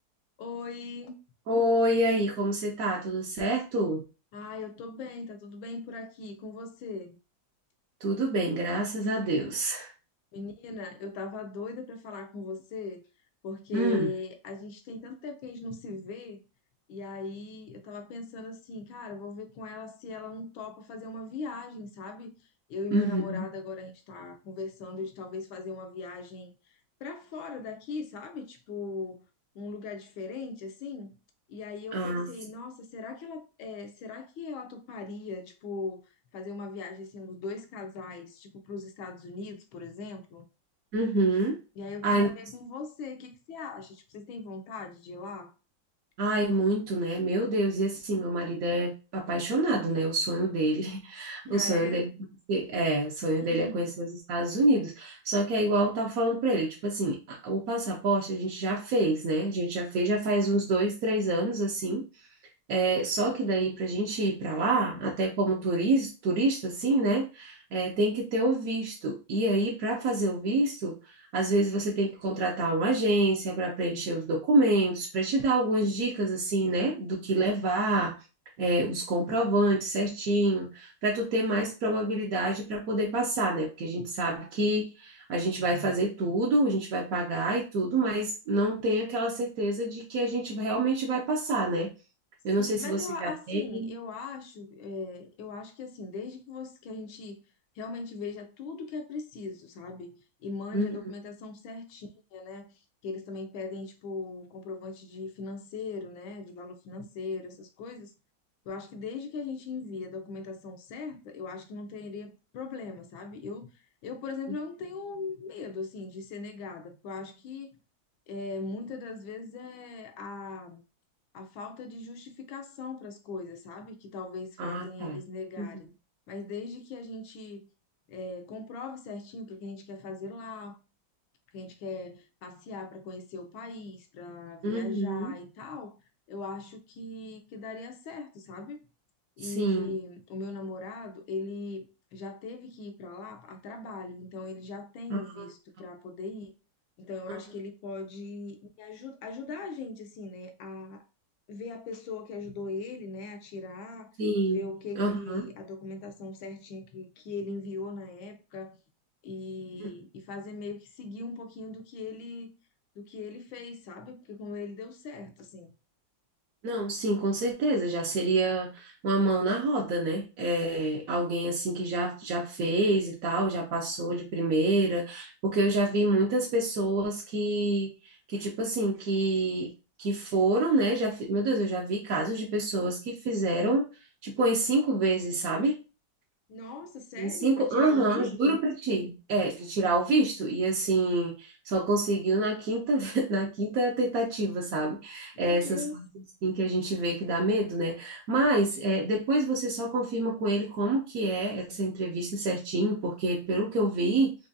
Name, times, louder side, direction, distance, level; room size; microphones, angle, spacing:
voice 1, 0.4-1.2 4.3-7.2 10.3-13.0 13.4-16.4 16.9-22.3 22.7-26.5 27.0-29.2 29.5-31.1 31.5-36.0 36.3-40.4 41.8-45.5 51.5-52.1 53.4-53.9 84.0-84.1 92.6-97.4 97.8-102.7 103.0-108.1 108.7-113.7 114.0-117.7 118.3-120.8 121.3-125.9 126.3-127.7 128.1-130.8 131.5-136.0 136.3-138.8 139.4-141.8 142.1-146.5 147.0-151.1 151.5-154.1 154.4-158.8 159.2-162.5 163.0-165.7 186.5-188.6 195.3-196.0, left 3 dB, 90° left, 1.4 m, -39 dB
voice 2, 1.5-4.0 8.0-9.9 13.7-14.1 22.9-23.4 31.9-32.3 40.9-41.6 42.0-42.3 46.2-52.1 52.5-62.0 62.7-78.2 78.6-91.9 92.4-93.9 100.7-101.0 124.6-125.2 125.6-125.7 134.6-135.3 139.4-139.9 145.1-145.2 147.3-147.4 154.2-154.6 155.0-155.5 159.8-159.9 166.6-177.9 178.3-179.7 180.0-183.8 184.2-185.8 187.2-196.0 196.4-204.3, right 2 dB, 70° right, 0.8 m, -27 dB
4.8 x 2.2 x 2.6 m
omnidirectional pair, 2.1 m